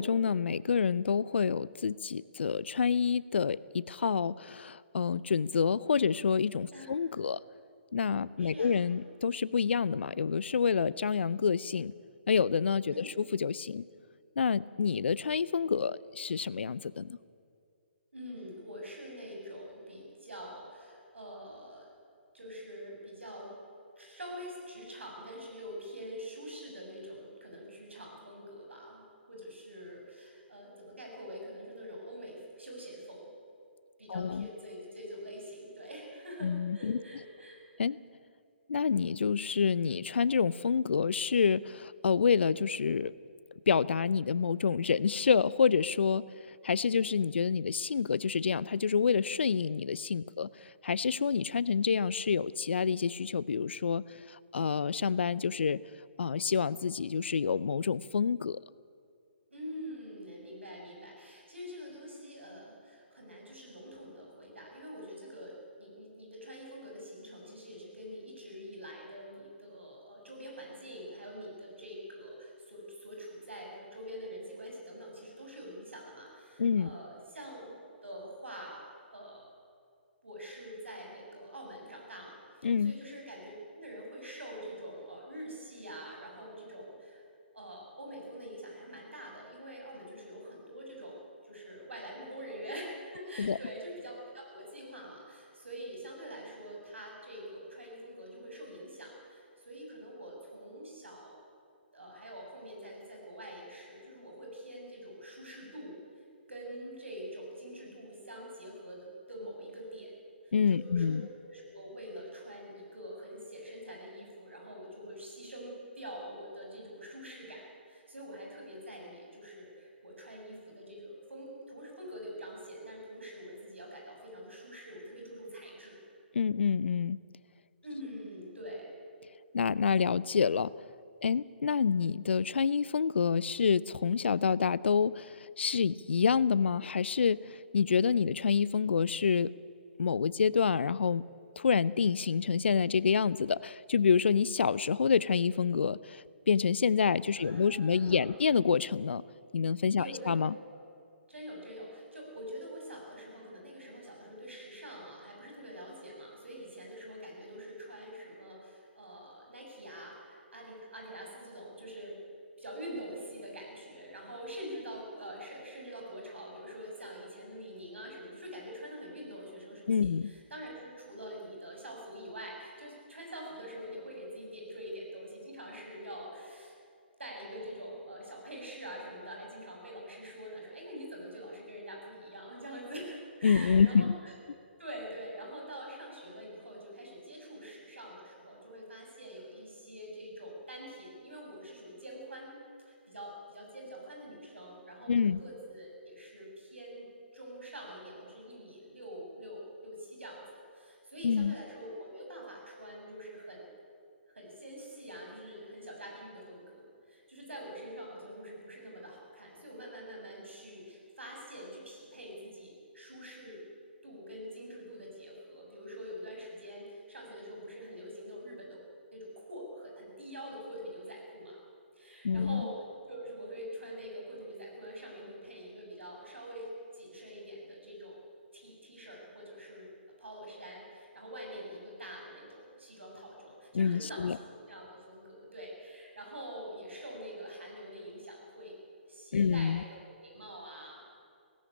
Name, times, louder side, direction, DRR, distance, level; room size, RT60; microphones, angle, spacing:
voice 1, 0.0-7.4 7.9-11.9 12.3-13.8 14.4-17.2 34.1-34.5 36.4-37.0 37.8-38.0 38.7-43.1 43.7-46.2 46.6-50.5 50.8-54.0 54.5-55.8 56.2-58.6 76.6-76.9 82.6-82.9 93.4-93.6 110.5-111.2 126.3-127.2 129.5-130.7 131.2-135.3 135.6-137.4 137.7-139.5 140.0-141.2 141.6-149.2 149.5-150.5 169.9-170.2 183.4-184.1 195.1-195.4 201.2-201.5 222.2-222.6 233.7-234.4 239.3-239.8, left 6 dB, 70° left, 20 dB, 0.5 m, -27 dB
voice 2, 8.4-8.8 12.9-13.1 18.1-22.0 22.3-23.6 24.0-33.3 34.0-37.6 59.5-65.5 65.8-77.7 78.0-78.8 79.1-79.6 80.2-87.2 87.5-101.4 101.9-106.0 106.5-110.1 110.4-111.2 111.4-126.0 127.8-128.9 147.4-148.3 150.0-150.4 150.7-150.8 151.3-162.2 162.6-176.7 177.2-184.4 184.8-192.5 192.8-200.4 200.7-203.7 204.3-213.7 214.0-218.8 219.1-221.6 221.9-228.2 228.5-229.9 230.2-238.8 239.1-241.1, equal, 80° right, 0 dB, 7.1 m, -45 dB
17.5 x 16.0 x 9.8 m, 2.3 s
figure-of-eight pair, 135°, 6 cm